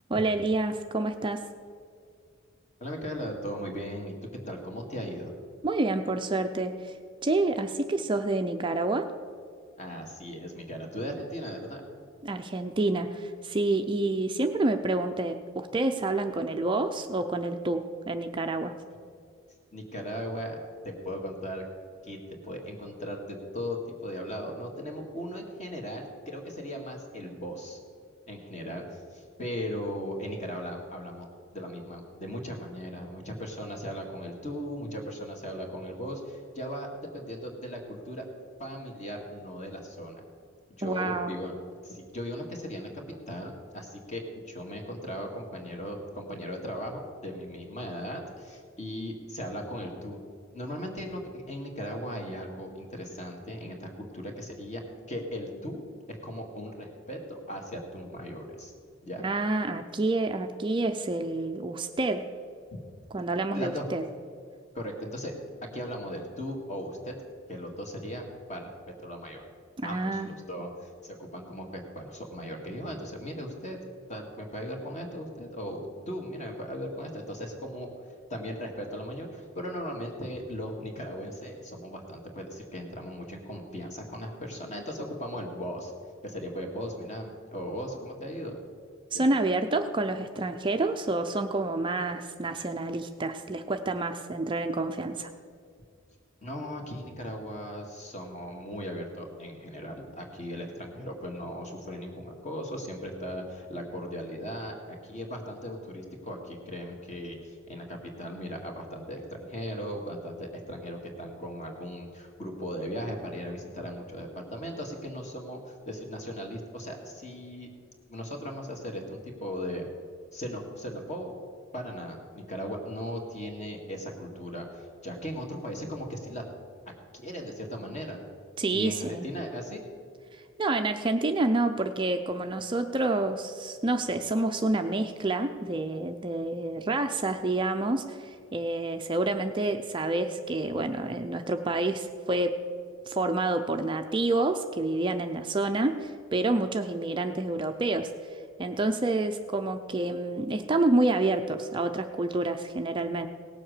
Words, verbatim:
Hola Elías, ¿cómo estás? Hola Micaela, todo muy bien. ¿Y tú qué tal? ¿Cómo te ha ido? Muy bien, por suerte. Che, ¿así que sos de Nicaragua? Así es, Micaela. Tú de Argentina, ¿verdad? Argentina. Sí, y siempre me pregunté, ¿ustedes hablan con el vos o con el tú en Nicaragua? Nicaragua, te puedo contar que te puedes encontrar de todo tipo de hablado. No tenemos uno en general, creo que sería más el vos en general, pero en Nicaragua hablamos de la misma, de muchas maneras. Muchas personas se hablan con el tú, muchas personas se hablan con el vos. Ya va dependiendo de la cultura familiar, no de la zona. Yo vivo, Wow. sí, yo vivo en lo que sería en la capital, así que yo me he encontrado compañero, compañero de trabajo de mi misma edad y se habla con el tú. Normalmente en, lo- en Nicaragua hay algo interesante en esta cultura que sería que el tú es como un respeto hacia tus mayores, ¿ya? Ah, aquí, aquí es el usted, cuando hablamos de Las dos, usted. correcto. Entonces, aquí hablamos del tú o usted, que los dos sería para respeto a la mayor. Ambos, los Ah, dos se ocupan como que, bueno, sos mayor que yo, entonces, mire usted, ta- ¿me puede ayudar con esto usted? O tú, mira, ¿me puede ayudar con esto? Entonces, como también respeto a la mayor, pero normalmente los nicaragüenses somos bastante, puede decir que entramos mucho en confianza con las personas, entonces ocupamos el vos, que sería pues vos, mira, o vos, ¿cómo te ha ido? Y ¿son así. abiertos con los extranjeros o son como más nacionalistas? ¿Les cuesta más entrar en confianza? No, aquí en Nicaragua somos muy abiertos en general. Aquí el extranjero pues no sufre ningún acoso, siempre está la cordialidad. Aquí es bastante turístico, aquí creen que en la capital mira a bastantes extranjeros, bastantes extranjeros que están con algún grupo de viaje para ir a visitar a muchos departamentos, así que no somos decir nacionalistas. O sea, si nosotros vamos a hacer esto, un tipo de xeno- xenófobo, para nada. Nicaragua no tiene esa cultura ya que en otros países como que sí la adquieren de cierta manera. Y Sí, en Argentina es sí. así. No, en Argentina no, porque como nosotros, no sé, somos una mezcla de, de razas, digamos, eh, seguramente sabes que, bueno, en nuestro país fue formado por nativos que vivían en la zona, pero muchos inmigrantes europeos. Entonces, como que mm, estamos muy abiertos a otras culturas generalmente.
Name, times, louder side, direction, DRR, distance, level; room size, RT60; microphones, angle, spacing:
voice 1, 0.1-1.4 5.6-7.0 7.2-9.1 12.2-18.7 40.8-41.3 59.2-62.3 63.1-64.0 69.8-70.3 89.1-95.3 128.6-129.3 130.3-142.6 143.1-153.3, right 2 dB, 25° right, 7 dB, 0.5 m, -28 dB
voice 2, 2.8-4.1 4.5-5.3 9.8-11.8 19.7-20.6 20.8-21.6 22.0-27.8 28.3-31.3 31.5-36.9 37.1-38.2 38.6-40.2 40.8-41.5 41.8-42.9 43.3-50.2 50.5-58.7 59.0-59.2 63.5-63.8 64.7-65.3 65.7-67.1 67.5-68.7 69.0-69.4 69.8-73.8 74.1-77.9 78.3-85.9 86.2-88.6 89.1-89.2 96.4-117.7 118.1-119.9 120.3-121.3 121.7-126.4 127.1-128.2 128.7-129.8, equal, 35° left, 2 dB, 2.0 m, -38 dB
17.5 x 7.5 x 6.6 m, 2.2 s
head